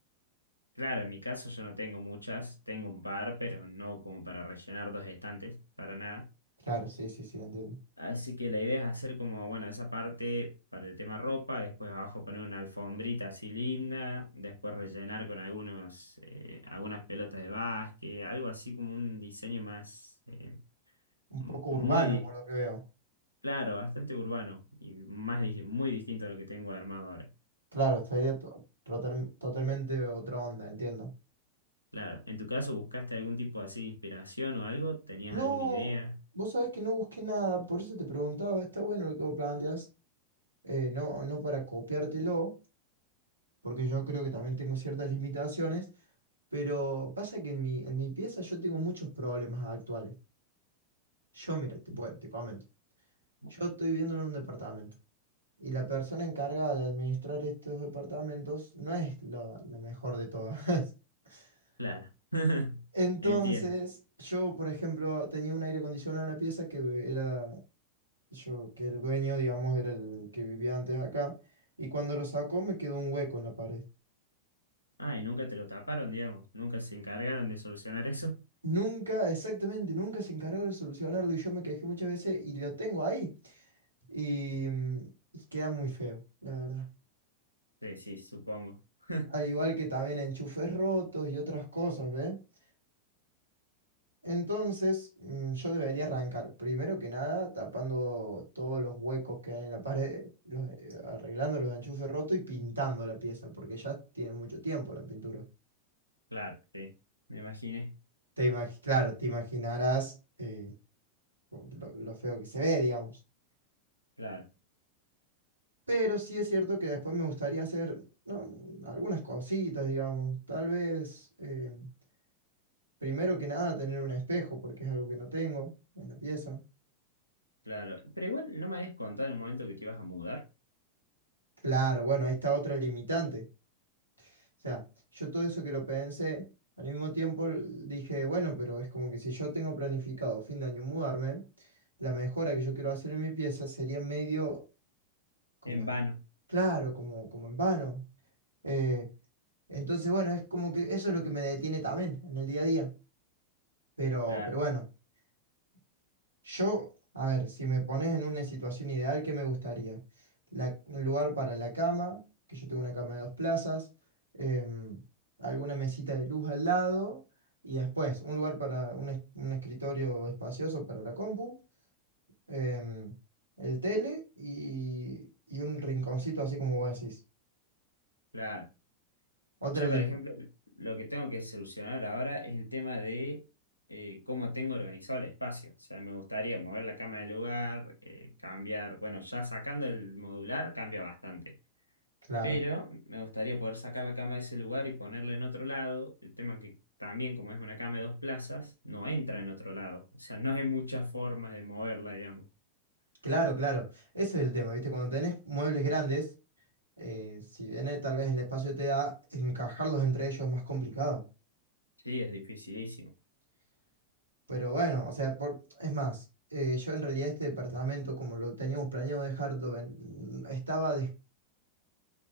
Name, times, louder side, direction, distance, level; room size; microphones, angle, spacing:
voice 1, 0.8-6.3 8.0-20.6 21.4-22.2 23.4-27.3 31.9-36.1 53.4-53.5 61.8-62.8 63.2-63.7 75.0-78.4 87.8-88.8 89.1-89.3 106.3-106.9 107.3-107.9 114.2-114.5 127.7-130.4 145.6-146.2 154.3-154.6 178.3-178.7 179.7-180.5 180.8-183.4 183.9-191.6 192.4-202.5 212.0-213.1, left 1 dB, 90° left, 0.5 m, -36 dB
voice 2, 6.7-7.8 21.3-22.8 27.7-28.6 28.9-31.1 35.3-36.0 36.3-39.9 40.6-42.6 43.6-45.8 46.5-50.1 51.3-52.6 53.5-54.9 55.6-60.9 61.3-61.4 62.9-63.9 64.2-67.6 68.3-71.3 71.8-73.8 78.6-83.3 84.1-85.1 85.3-86.8 89.3-92.4 94.2-105.4 108.4-110.7 111.5-113.1 115.9-121.9 123.0-126.6 131.6-133.4 134.6-134.8 135.1-136.5 136.8-141.4 142.0-144.6 145.6-145.9 146.5-148.0 148.6-149.1 149.7-152.9 154.0-154.8 156.4-156.9 157.1-160.0 160.5-162.2 162.5-163.9 164.3-165.0 165.4-167.2 167.6-171.5 172.5-173.1 173.6-177.2 179.6-180.1 192.3-192.6 203.2-206.3 207.0-211.2 214.5-216.2 216.5-221.3, right 2 dB, 80° right, 1.0 m, -33 dB
2.9 x 2.2 x 2.6 m
figure-of-eight pair, 90°, 0 cm